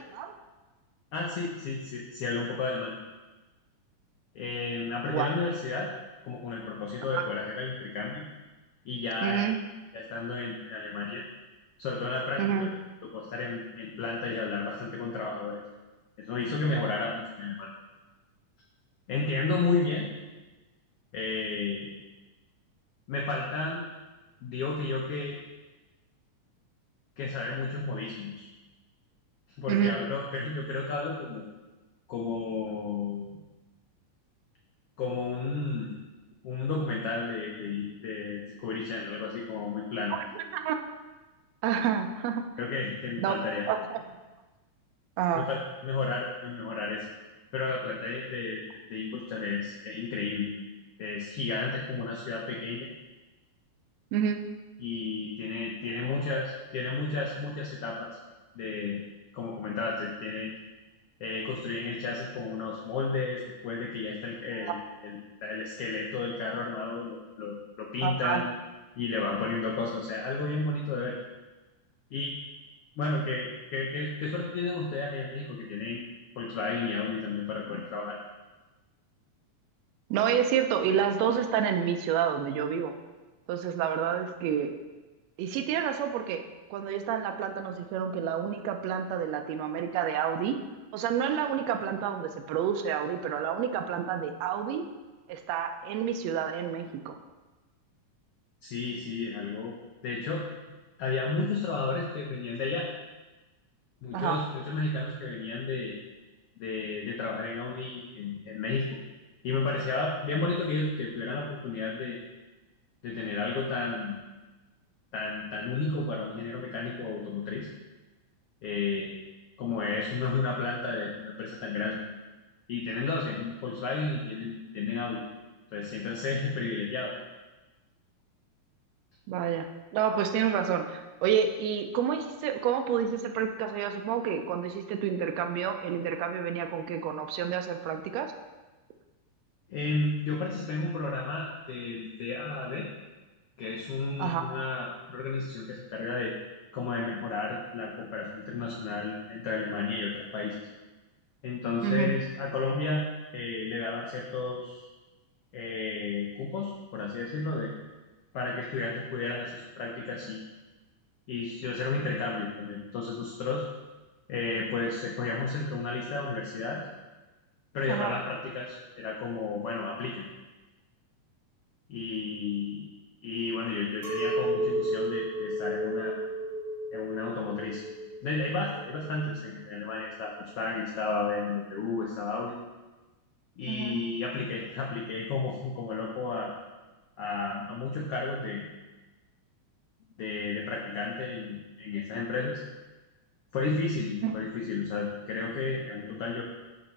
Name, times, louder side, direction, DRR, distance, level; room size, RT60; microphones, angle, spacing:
voice 1, 1.1-2.9 4.3-5.9 6.3-8.2 8.8-9.5 9.9-11.2 11.8-12.4 13.1-15.6 16.2-17.7 19.1-20.1 21.1-21.9 23.1-23.8 24.4-25.4 27.2-28.5 29.6-31.5 32.1-33.4 35.0-36.0 36.4-40.1 42.6-43.6 45.3-47.1 47.5-48.6 48.9-50.5 51.0-52.9 54.8-58.1 58.5-59.0 59.3-60.5 61.2-64.8 65.0-68.4 69.0-71.2 72.1-72.3 73.0-76.0 76.4-78.2 98.6-99.7 100.0-100.4 101.0-102.9 104.0-105.9 106.6-109.0 109.4-112.2 113.0-114.2 115.1-117.7 118.6-119.2 119.6-122.0 122.7-125.2 125.7-127.1 139.7-142.9 143.6-146.3 146.7-150.6 151.4-154.8 155.5-157.7 158.3-160.4 161.3-163.6 164.3-166.9 167.7-170.2 171.9-172.9 173.2-176.2 176.9-177.8 178.2-182.5 183.6-186.5 187.2-188.7 190.2-192.6 193.5-196.4, left 4 dB, 85° left, -2 dB, 1.3 m, -32 dB
voice 2, 9.2-9.6 12.4-12.7 29.7-30.0 40.1-40.9 41.6-42.5 43.2-44.0 45.2-45.5 54.1-54.4 64.6-64.8 68.0-68.4 80.1-82.9 83.5-84.7 85.4-86.4 86.7-90.6 90.9-94.8 95.3-97.2 104.1-104.5 129.3-138.3 144.2-144.5 151.8-152.1 167.9-168.2 183.7-184.0 194.2-194.3, right 8 dB, 90° right, 6 dB, 1.5 m, -29 dB
Chink clink, 174.0-179.5, equal, 40° right, 1.6 m, -32 dB
10.5 x 3.9 x 4.1 m, 1.2 s
omnidirectional pair, 3.7 m